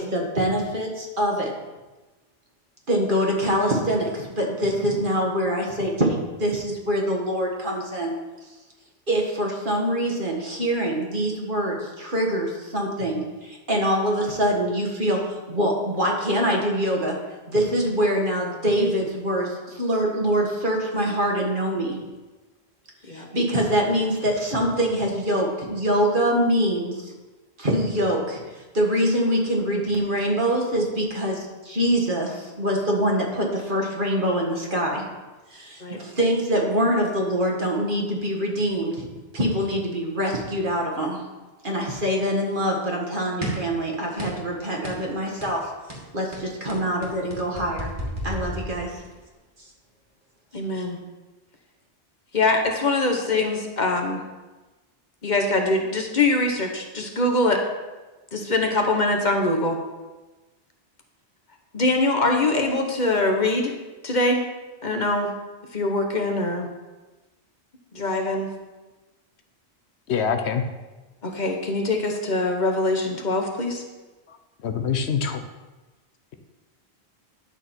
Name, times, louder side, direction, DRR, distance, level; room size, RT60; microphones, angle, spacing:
voice 1, 0.0-1.5 2.9-8.1 9.1-17.2 17.5-22.0 23.1-27.1 27.6-28.4 28.7-35.1 35.5-39.1 39.3-41.2 41.6-45.7 46.1-49.0, equal, 50° right, -1 dB, 1.9 m, -24 dB
sound 1, 43.4-43.7 44.2-44.5 44.8-45.1 45.4-45.6 45.9-49.2, right 1 dB, 25° right, 2.1 m, -33 dB
voice 2, 50.5-51.0 52.3-54.2 55.2-57.6 58.3-59.8 61.7-63.7 64.0-64.4 64.8-65.3 65.7-66.7 67.9-68.5 71.2-73.8, left 2 dB, 45° left, 3 dB, 1.2 m, -23 dB
voice 3, 70.1-70.7 74.3-74.4 74.6-75.4, left 6 dB, 80° left, 7 dB, 1.0 m, -24 dB
11.0 x 6.6 x 4.4 m, 1.2 s
omnidirectional pair, 1.1 m